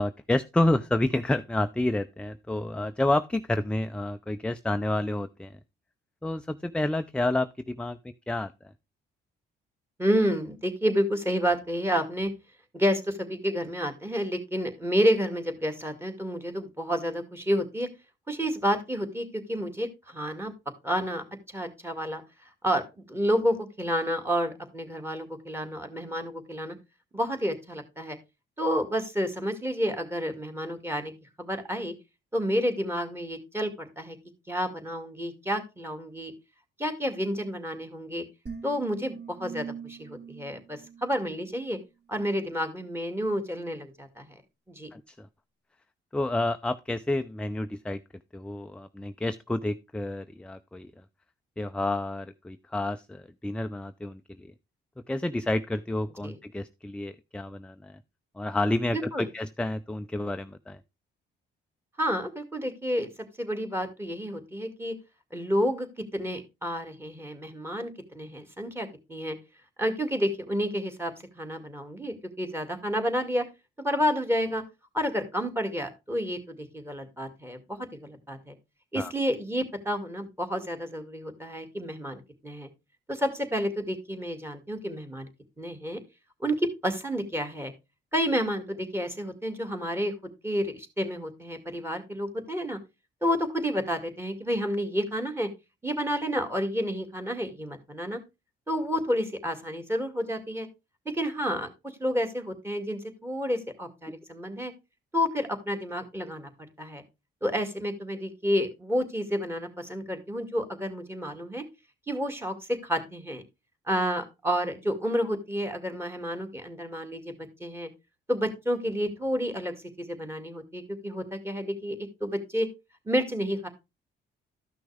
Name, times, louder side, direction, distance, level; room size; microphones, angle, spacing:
voice 1, 0.0-5.6 6.2-8.5 44.9-45.3 46.1-48.0 48.3-50.9 51.6-54.5 55.1-58.0 58.4-60.8 79.0-79.1, left 1 dB, 5° left, 0.5 m, -29 dB
voice 2, 10.0-12.3 12.7-17.9 18.3-20.5 20.8-22.2 22.6-26.8 27.1-28.2 28.6-31.1 31.4-31.9 32.3-34.2 34.5-36.3 36.8-38.2 38.6-41.8 42.1-44.3 44.7-44.9 56.2-56.4 58.9-59.3 62.0-63.1 63.4-64.9 65.3-65.9 66.1-69.4 69.8-73.4 73.8-74.6 74.9-78.6 78.9-82.7 83.1-85.3 85.6-86.0 86.4-87.7 88.1-90.1 90.4-92.8 93.2-95.5 95.8-98.2 98.7-100.7 101.2-104.7 105.1-106.5 106.8-107.0 107.4-111.6 112.1-113.4 113.9-117.3 117.6-117.9 118.3-122.7 123.1-123.7, equal, 10° right, 2.1 m, -30 dB
sound 1, 38.5-41.8, right 6 dB, 55° right, 3.7 m, -43 dB
13.0 x 6.1 x 3.4 m
cardioid pair, 90°, 20 cm